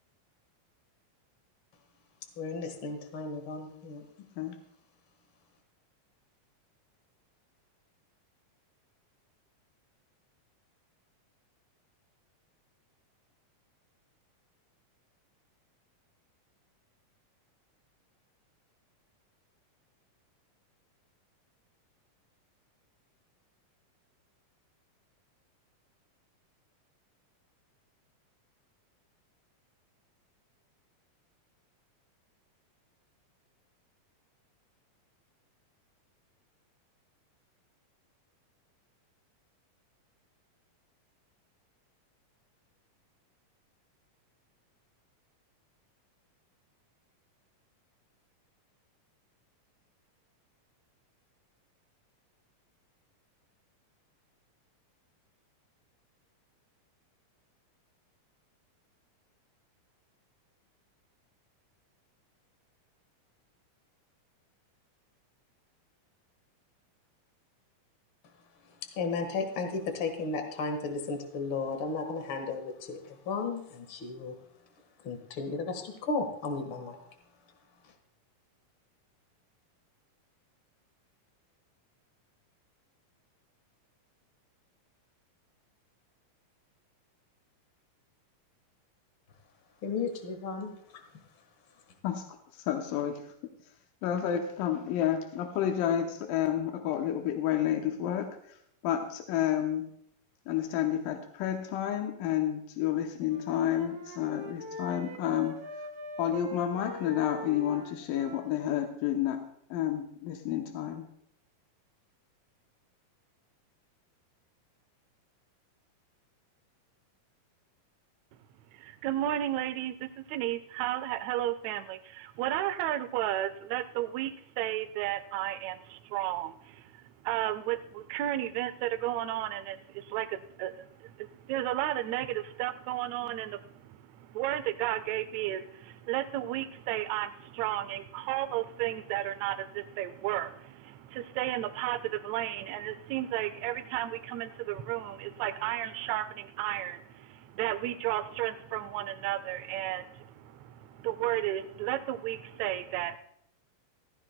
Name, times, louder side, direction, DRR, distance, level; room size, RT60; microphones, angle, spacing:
voice 1, 2.4-4.0 68.9-74.4 75.0-77.0 89.8-90.8, left 4 dB, 45° left, 5 dB, 1.8 m, -34 dB
voice 2, 92.0-93.2 94.0-98.6 98.8-99.9 100.5-105.6 106.2-109.4 109.7-111.0, left 10 dB, 90° left, 3 dB, 2.5 m, -30 dB
Wind instrument woodwind instrument, 103.2-108.9, left 1 dB, 70° right, 3.4 m, -42 dB
voice 3, 118.7-153.2, right 13 dB, 85° right, 12 dB, 1.6 m, -33 dB
16.0 x 14.5 x 2.2 m, 0.70 s
omnidirectional pair, 3.8 m